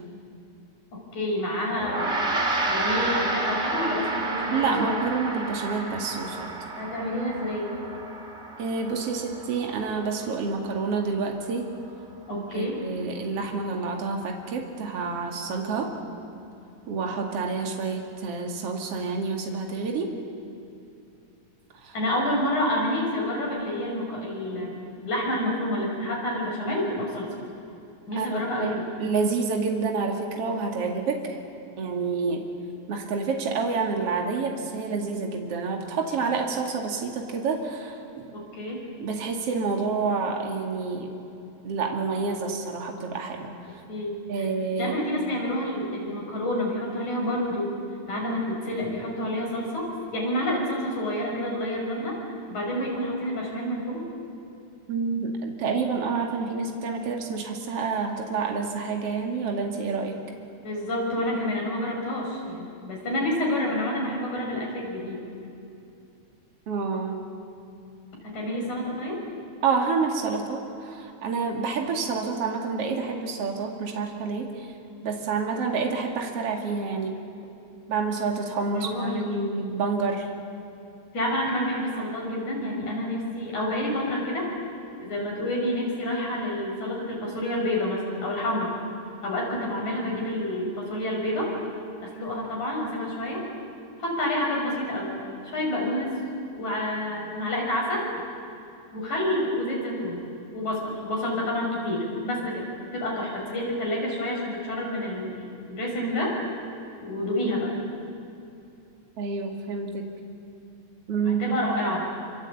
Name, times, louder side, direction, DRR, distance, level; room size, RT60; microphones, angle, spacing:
voice 1, 0.9-2.1 2.7-5.0 6.8-7.7 12.3-12.8 21.9-24.8 25.0-27.3 28.1-28.8 38.3-38.8 43.9-44.2 44.8-47.8 48.1-52.2 52.5-54.1 60.6-65.2 68.2-69.2 78.7-79.3 81.1-84.5 85.0-88.7 89.2-91.5 92.0-93.4 94.0-95.1 95.4-96.1 96.6-98.1 98.9-100.2 100.5-102.6 102.9-105.4 105.7-106.3 107.0-107.7 111.2-112.0, left 1 dB, 85° left, -2 dB, 7.6 m, -28 dB
Gong, 1.8-11.3, right 2 dB, 20° right, 2.1 m, -31 dB
voice 2, 4.5-6.5 8.6-11.7 12.3-15.9 16.9-20.1 21.7-21.9 28.2-31.4 31.8-32.5 32.9-38.3 39.0-41.2 41.6-43.8 44.3-45.0 54.9-60.2 66.7-67.3 69.6-74.7 75.0-77.2 77.9-80.3 109.2-110.1 111.1-111.7, right 4 dB, 55° right, 2 dB, 3.3 m, -28 dB
26.0 x 25.5 x 8.5 m, 2.7 s
omnidirectional pair, 3.3 m